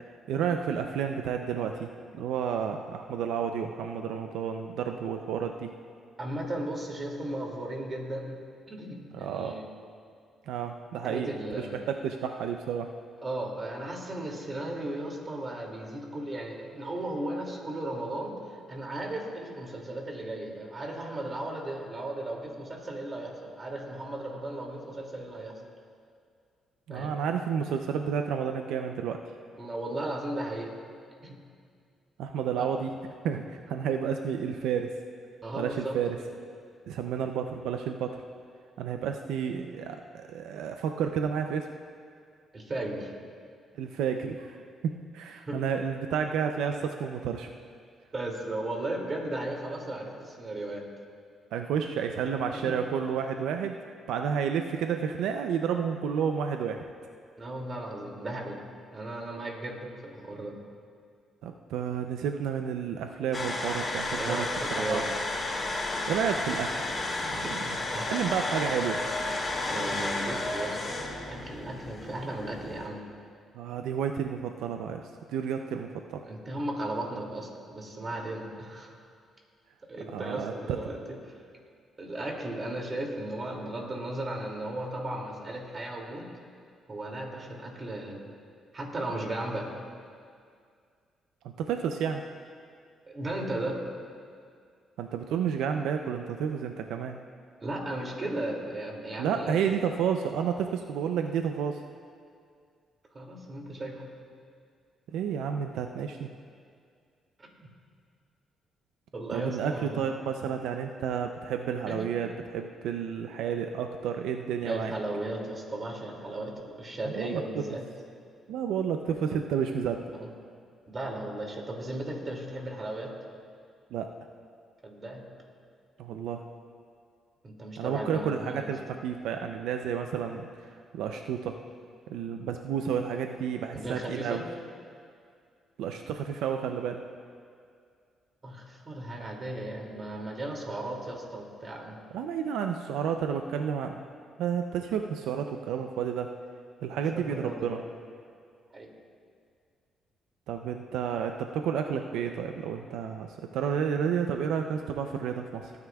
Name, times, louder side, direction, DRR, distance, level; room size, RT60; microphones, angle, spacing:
voice 1, 0.3-1.9 2.1-5.7 9.1-9.6 10.5-11.3 11.9-12.9 26.9-29.2 32.2-32.9 33.2-34.9 35.5-36.2 36.9-38.2 38.8-41.7 43.8-44.6 44.8-47.5 51.5-53.8 54.1-56.9 61.4-64.4 64.9-65.0 66.1-66.9 67.2-67.5 68.1-69.0 73.5-75.0 75.3-76.2 80.1-80.8 91.6-92.2 95.0-97.2 99.2-101.8 105.1-106.3 109.3-114.9 117.0-117.6 118.5-120.0 123.9-124.1 126.0-126.4 127.8-130.5 130.9-131.5 132.1-134.4 135.8-137.0 142.1-144.0 144.4-146.3 146.8-147.8 150.5-155.7, right 7 dB, 90° right, 5 dB, 0.5 m, -31 dB
voice 2, 6.2-8.4 8.7-9.7 11.0-11.8 13.2-25.6 26.9-27.1 29.6-30.7 31.2-31.4 32.6-32.7 35.4-36.3 42.5-43.1 45.5-45.6 48.1-50.9 52.5-52.8 57.4-58.6 58.9-60.6 64.1-65.1 67.4-68.1 69.7-70.8 71.2-73.0 76.2-79.0 79.9-81.2 82.0-86.3 86.9-88.3 88.7-89.8 93.1-93.8 97.6-99.6 103.1-104.0 107.6-107.7 109.1-110.0 111.9-112.1 114.6-117.8 120.1-120.3 120.9-123.2 124.8-125.3 127.4-128.7 133.7-134.4 138.4-142.0 146.9-147.8 148.7-148.9, right 1 dB, 35° right, 0 dB, 2.4 m, -36 dB
sound 1, 63.3-72.9, left 2 dB, 30° left, 2.2 m, -32 dB
27.5 x 9.5 x 2.3 m, 2.2 s
cardioid pair, 90°, 0 cm